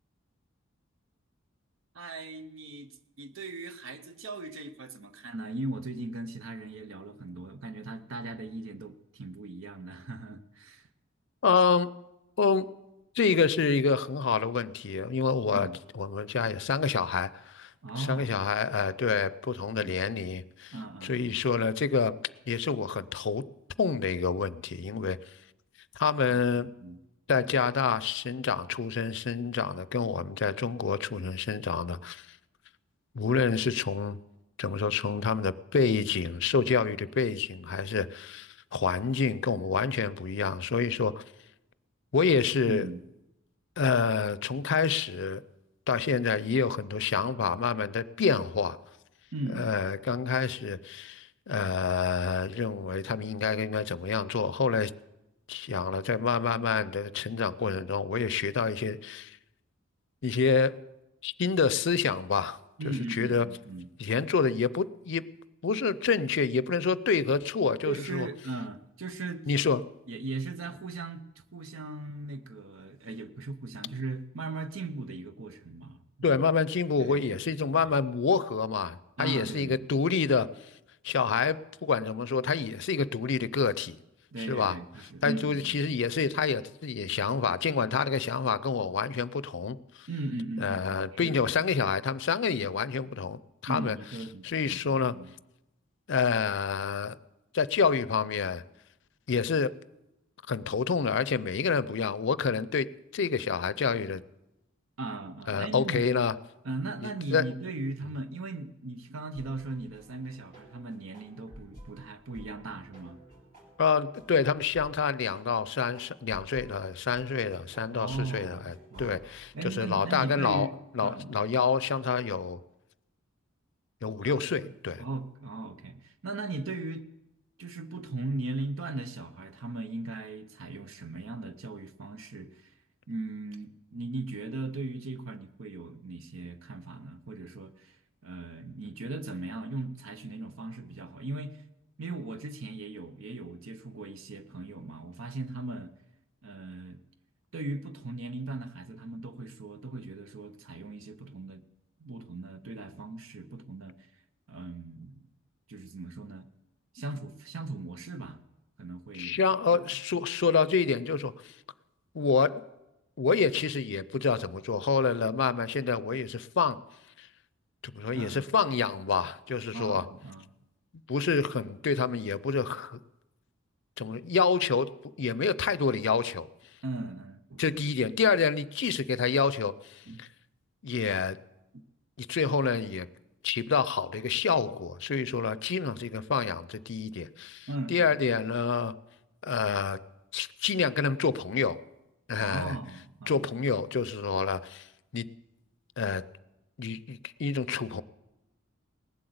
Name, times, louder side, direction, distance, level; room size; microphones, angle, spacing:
voice 1, 1.9-10.9 15.5-15.8 17.8-18.4 19.7-20.0 20.7-21.4 26.3-27.0 42.6-43.0 49.3-49.7 62.8-63.9 67.8-69.6 70.1-71.2 71.5-76.4 77.0-77.9 79.2-79.8 84.3-86.0 90.1-91.4 93.7-95.4 105.0-106.1 106.6-113.2 117.9-119.2 119.5-121.3 124.2-124.7 125.0-127.1 127.6-132.7 133.1-141.6 142.0-145.9 146.4-147.0 147.5-151.6 152.0-153.9 154.5-155.3 155.7-156.5 156.9-158.4 158.8-159.4 159.7-159.9 168.1-168.5 169.7-170.5 176.8-177.8 180.1-180.2 181.7-181.8 187.7-188.2 192.4-193.5, right 2 dB, 80° right, 0.7 m, -38 dB
voice 2, 11.4-11.9 12.4-12.7 13.2-15.7 15.9-17.7 18.0-20.7 21.0-22.2 22.5-23.4 23.8-25.2 26.0-26.7 27.3-32.2 33.1-34.2 34.6-41.2 42.1-42.9 43.8-45.4 45.9-48.8 49.5-54.9 55.5-59.4 60.2-60.8 61.2-62.6 63.1-63.5 64.0-65.2 65.6-68.3 69.5-69.8 76.2-80.5 81.0-84.0 84.5-84.8 85.2-90.1 90.6-94.0 94.4-95.1 96.1-97.2 97.5-98.6 99.3-99.7 100.5-104.2 105.5-106.3 107.0-107.4 113.8-120.7 120.9-122.6 124.0-125.0 159.1-161.3 162.1-162.6 163.2-166.8 167.2-167.3 168.0-170.0 171.1-173.0 174.0-174.9 175.2-176.5 177.6-180.3 180.8-181.4 182.2-183.1 183.4-188.9 189.4-190.0 190.3-191.8 192.3-192.7 193.3-194.8 195.1-195.3 196.0-196.2 196.8-198.0, left 5 dB, 65° left, 0.5 m, -28 dB
Dark Melody, 109.3-119.5, equal, 35° right, 3.4 m, -53 dB
19.0 x 7.9 x 7.8 m
head